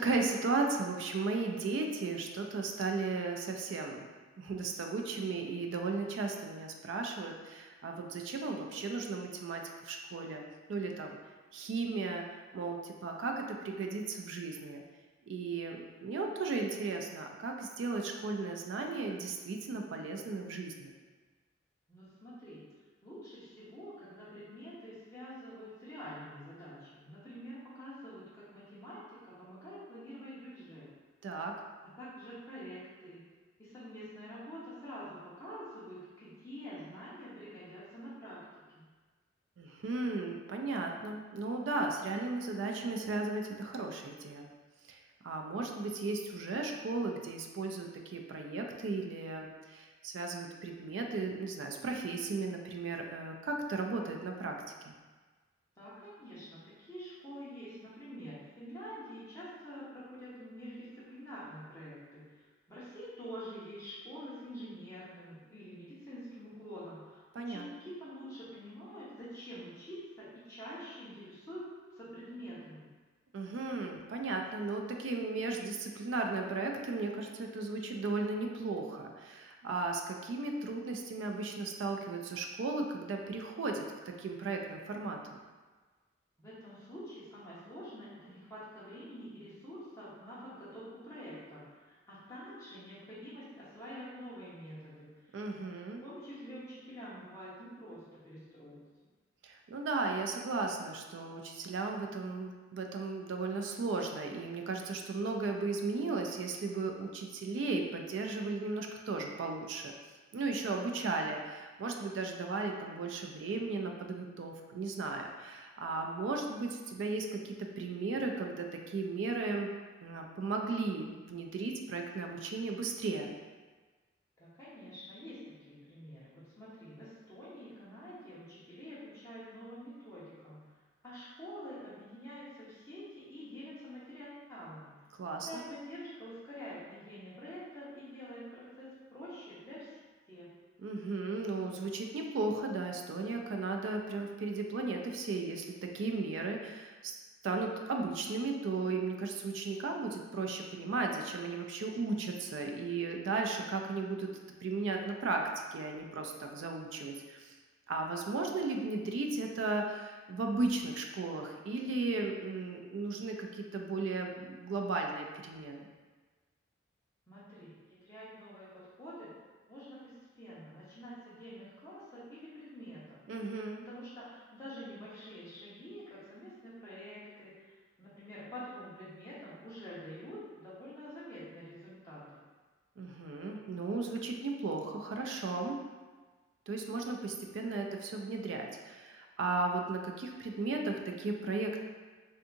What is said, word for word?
Такая ситуация, в общем, мои дети что-то стали совсем доставучими и довольно часто меня спрашивают, а вот зачем им вообще нужна математика в школе? Ну или там химия, мол, типа, а как это пригодится в жизни? И мне вот тоже интересно, а как сделать школьные знания действительно полезными в жизни? Но смотри, лучше всего, когда предметы связывают с реальными задачами. Например, показывают, как математика помогает планировать бюджет, Так, а также проекты и совместная работа сразу показывают, где знания пригодятся на практике. хм, понятно. Ну да, с реальными задачами связывать это хорошая идея. А может быть, есть уже школы, где используют такие проекты или связывают предметы, не знаю, с профессиями, например. Э, Как это работает на практике? Да, конечно, такие школы есть. Например, в Финляндии часто проводят междисциплинарные проекты. В России тоже есть школы с инженерным или медицинским уклоном. Понятно. Ученики там лучше понимают, зачем учиться и чаще интересуются предметами. Мгм. Понятно. Но вот такие междисциплинарные проекты, мне кажется, это звучит довольно неплохо. А с какими трудностями обычно сталкиваются школы, когда переходят к таким проектным форматам? В этом случае самое сложное– это нехватка времени и ресурсов на подготовку проектов, а также необходимость осваивать новые методы. В Мгм. том числе учителям бывает непросто перестроиться. Ну да, я согласна, что учителям в этом, в этом довольно сложно. И мне кажется, что многое бы изменилось, если бы учителей поддерживали немножко тоже получше. Ну, еще обучали. Может быть, даже давали там больше времени на подготовку, не знаю. А может быть, у тебя есть какие-то примеры, когда такие меры а, помогли внедрить проектное обучение быстрее? Да, конечно, есть такие примеры. Вот смотри, в Эстонии и Канаде учителей обучают новым методикам, а школы объединяются в сети и делятся материалами. Такая Классно. поддержка ускоряет внедрение проектов и делает процесс проще для всех. Мгм. Ну, звучит неплохо, да. Эстония, Канада прям впереди планеты всей. Если такие меры станут обычными, то, и, мне кажется, ученикам будет проще понимать, зачем они вообще учатся, и дальше, как они будут это применять на практике, а не просто так заучивать. А возможно ли внедрить это в обычных школах или м, нужны какие-то более глобальные перемены? Смотри, внедрять новые подходы можно постепенно, начинать с отдельных классов или предметов, Мгм. потому что даже небольшие шаги, как совместные проекты, например, по двум предметам, уже дают довольно заметные результаты. Мгм. Ну, звучит неплохо, хорошо. То есть можно постепенно это все внедрять. А вот на каких предметах такие проекты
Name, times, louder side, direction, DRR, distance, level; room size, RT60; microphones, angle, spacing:
voice 1, 0.0-4.1 4.4-10.4 10.7-11.2 11.5-12.3 12.5-14.8 15.3-20.9 31.2-31.6 39.6-44.5 44.9-54.6 54.9-55.0 67.3-67.7 73.3-85.2 95.3-96.0 99.4-109.9 110.3-119.7 120.0-123.3 135.2-135.6 140.8-147.1 147.4-154.3 154.6-157.5 157.9-165.9 173.3-173.9 183.0-185.8 186.7-191.8, right 3 dB, 70° right, 2 dB, 0.3 m, -36 dB
voice 2, 21.9-22.6 23.0-30.9 31.8-33.2 33.6-38.9 55.8-71.6 72.0-72.9 86.4-95.3 96.0-98.8 124.4-130.7 131.0-134.9 135.4-140.0 140.3-140.5 167.3-167.7 168.0-169.3 169.7-173.2 173.8-182.4, equal, 15° left, -10 dB, 1.0 m, -47 dB
3.5 x 2.7 x 2.5 m, 1.3 s
head